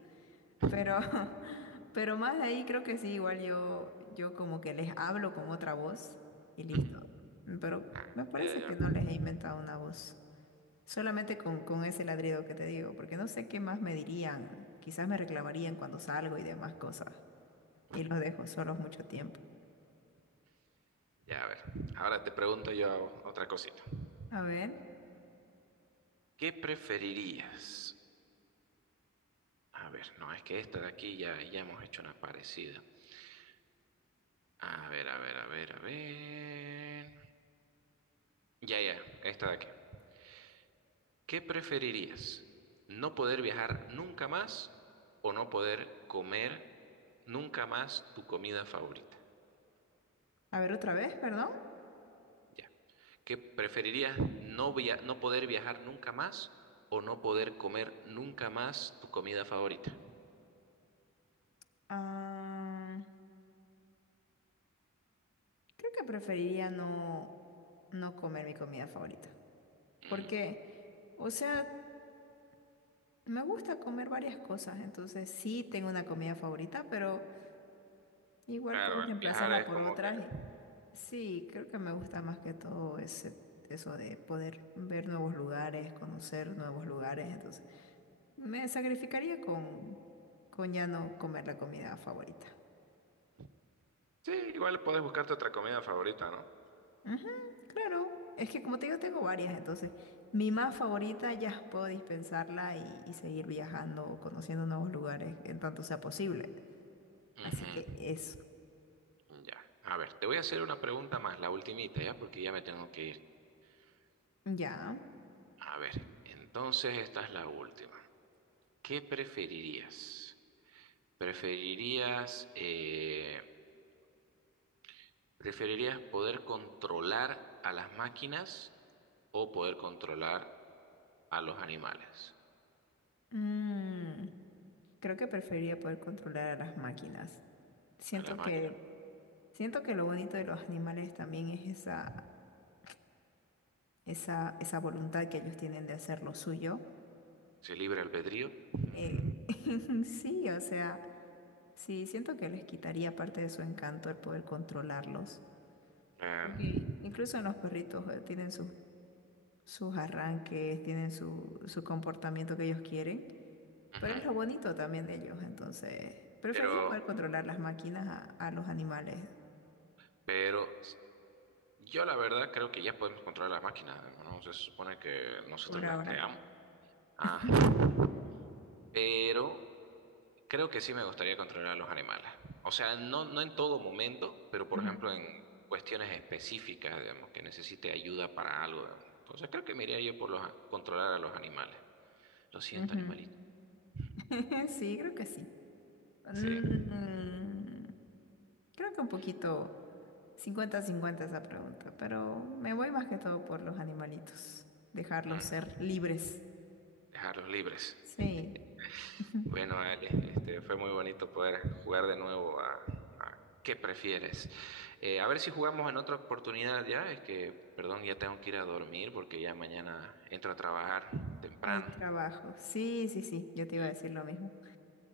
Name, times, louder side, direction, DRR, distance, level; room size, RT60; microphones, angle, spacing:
voice 1, 0.7-6.1 6.6-6.8 7.5-7.9 8.2-10.1 10.9-17.2 17.9-19.3 24.3-24.8 50.5-51.6 61.9-63.1 65.8-67.3 67.9-69.3 70.1-70.6 71.2-71.7 73.3-77.3 78.5-80.3 80.9-83.3 83.7-87.9 88.4-90.0 90.5-92.5 97.0-106.5 107.4-108.3 114.5-115.0 133.3-134.3 135.0-137.3 138.0-138.7 139.5-142.1 142.9-143.0 144.1-146.8 148.9-149.2 149.5-151.0 151.8-155.4 156.4-158.7 159.7-163.3 164.0-169.3 175.7-176.2 177.2-177.7 184.7-185.0 192.7-193.2 194.3-195.5 196.2-197.9 198.8-199.7 200.4-204.6 204.9-206.4 208.2-208.5 209.2-209.5 221.7-224.8, left 3 dB, 80° left, 11 dB, 0.9 m, -38 dB
voice 2, 8.4-9.3 17.9-18.0 21.3-24.3 26.4-27.9 29.7-33.5 34.6-37.3 38.6-39.7 40.2-40.5 41.3-42.4 42.9-44.7 45.2-46.6 47.3-49.0 52.6-52.7 53.1-56.5 56.9-60.0 70.0-70.3 78.7-80.1 93.4-93.5 94.2-96.4 107.4-108.0 109.3-113.2 115.6-118.1 118.8-120.3 120.7-120.9 121.2-123.4 124.8-125.1 125.4-128.7 129.3-130.5 131.3-132.3 138.2-138.5 147.6-149.3 156.2-156.8 163.9-164.2 166.5-167.0 170.3-170.9 171.8-176.3 177.2-178.1 178.9-179.6 180.5-182.4 182.6-185.4 185.7-189.0 189.3-191.8 192.5-193.2 193.9-194.1 196.3-196.8 205.3-205.5 207.1-208.3 208.8-213.4 213.6-221.9 223.8-223.9, right 5 dB, 85° right, 15 dB, 0.7 m, -37 dB
21.0 x 18.5 x 8.8 m, 2.9 s
head